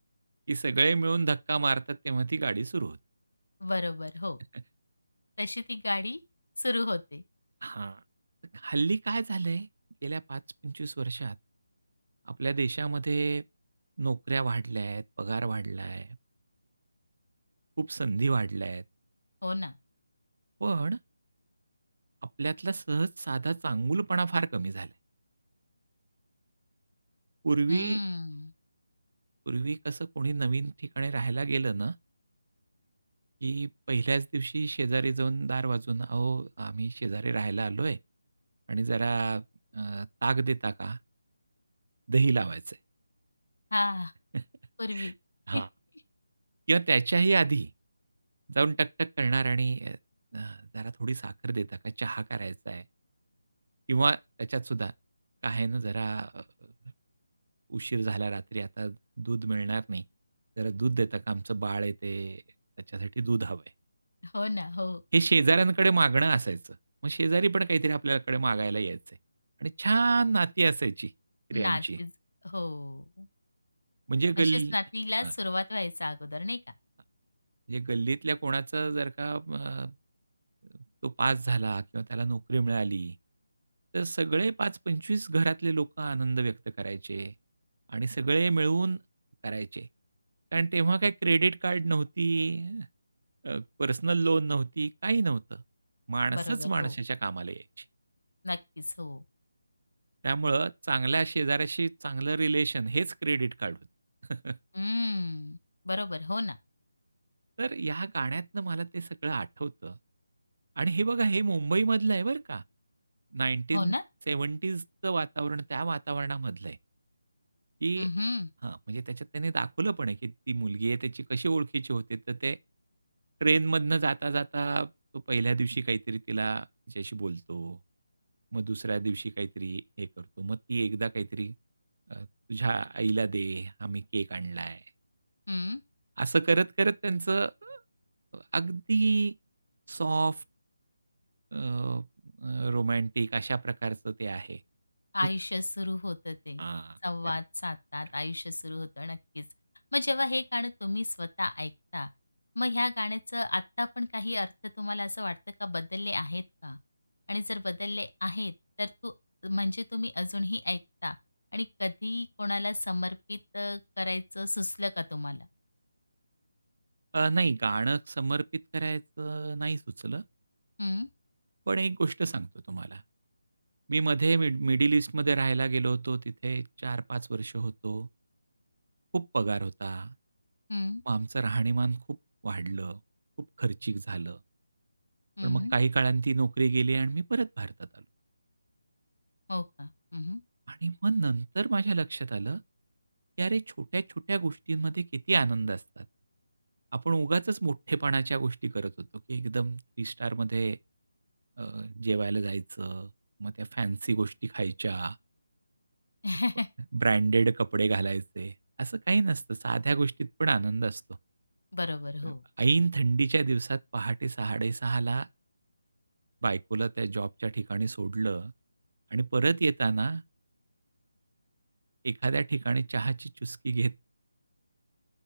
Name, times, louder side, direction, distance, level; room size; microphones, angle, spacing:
voice 1, 0.5-3.0 7.6-8.0 8.6-9.7 10.0-11.4 12.3-13.4 14.0-16.1 17.8-18.8 20.6-21.0 22.4-24.9 27.4-28.0 29.5-32.0 33.4-38.0 38.7-39.4 39.7-41.0 42.1-42.8 44.3-44.4 44.9-45.1 45.5-45.7 46.7-47.7 48.5-50.0 50.3-52.8 53.9-54.9 55.4-56.4 57.7-60.0 60.6-62.4 62.9-63.6 65.1-66.6 67.0-69.0 69.6-71.1 71.5-72.0 74.1-74.7 75.2-75.3 77.7-79.9 81.0-83.1 83.9-87.3 87.9-89.0 89.4-89.9 90.5-92.9 93.4-95.6 96.1-97.6 100.2-103.8 104.3-104.6 107.6-109.9 110.8-112.6 113.3-113.9 114.3-116.8 117.8-118.1 118.6-122.6 123.4-126.7 127.0-127.8 128.5-131.5 132.1-134.8 136.2-137.8 138.3-139.3 139.9-140.4 141.5-142.1 142.4-144.6 146.6-147.0 147.2-147.4 167.1-170.2 171.7-173.0 173.9-178.1 179.1-180.1 181.1-182.0 182.4-183.0 183.6-184.4 185.4-187.7 190.7-192.6 193.4-196.1 196.9-200.8 201.6-203.1 203.4-205.2 206.9-208.5 208.8-211.0 212.2-212.3 212.6-215.3 216.4-218.5 219.1-220.2 222.0-224.0, right 4 dB, 60° right, 0.4 m, -29 dB
voice 2, 3.6-4.4 5.4-6.2 6.6-7.2 19.4-19.7 27.7-28.5 43.7-44.1 44.8-45.1 45.5-45.6 64.2-65.0 71.5-72.1 72.4-73.3 74.4-76.6 96.3-97.0 98.4-99.2 104.7-105.6 105.8-106.6 113.7-114.0 118.0-118.5 135.5-135.8 145.1-146.6 147.0-149.4 149.9-152.1 152.5-156.8 157.3-159.1 159.4-161.2 161.5-165.5 170.8-171.1 180.7-181.0 185.4-185.7 189.5-190.4 206.2-206.7 211.7-212.4, left 2 dB, 85° left, 1.1 m, -32 dB
6.4 x 5.7 x 5.1 m
figure-of-eight pair, 160°, 0 cm